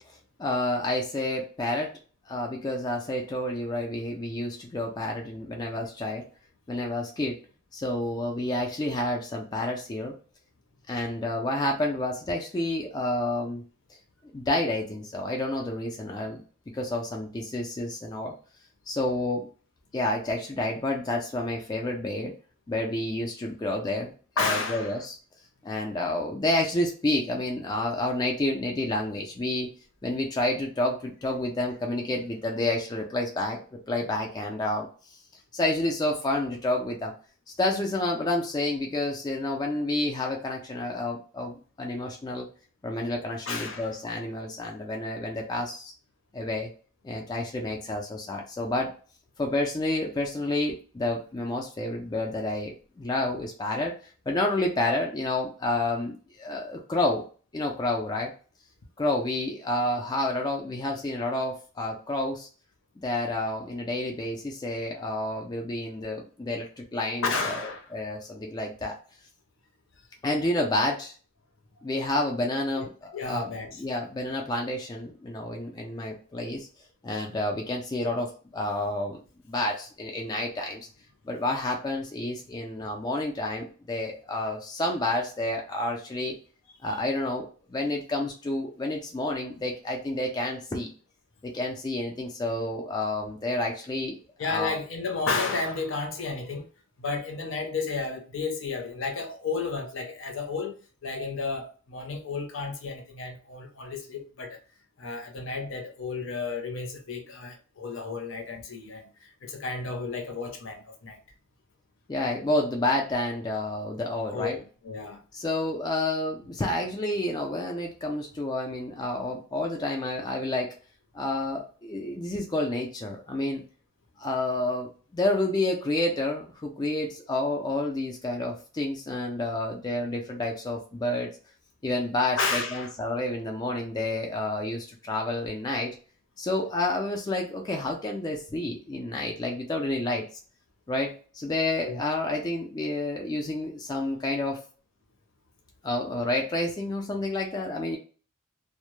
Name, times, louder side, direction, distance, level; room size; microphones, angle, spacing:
voice 1, 0.4-2.0 2.3-6.2 6.7-7.4 7.7-10.1 10.9-13.6 14.3-16.4 16.7-18.3 18.9-19.5 19.9-22.3 22.7-25.2 25.6-29.7 30.0-33.6 33.9-35.2 35.5-37.1 37.6-42.5 42.8-45.9 46.3-46.7 47.0-48.9 49.4-53.9 54.3-57.3 57.5-58.3 59.0-62.5 63.0-69.0 70.2-71.1 71.8-76.7 77.0-79.2 79.5-80.9 81.3-86.3 86.8-90.9 91.4-94.2 94.5-94.7 112.1-114.6 115.3-120.7 121.1-123.6 124.2-131.3 131.8-135.9 136.4-140.2 140.9-144.6 145.8-148.0, left 1 dB, 20° left, 0.3 m, -29 dB
voice 2, 24.4-25.0 43.5-43.9 67.2-67.9 72.7-73.7 94.4-96.7 97.0-100.8 101.0-104.6 105.0-111.2 114.3-115.2 132.4-132.9 141.8-142.0, left 4 dB, 70° left, 0.6 m, -32 dB
2.1 x 2.0 x 3.0 m
head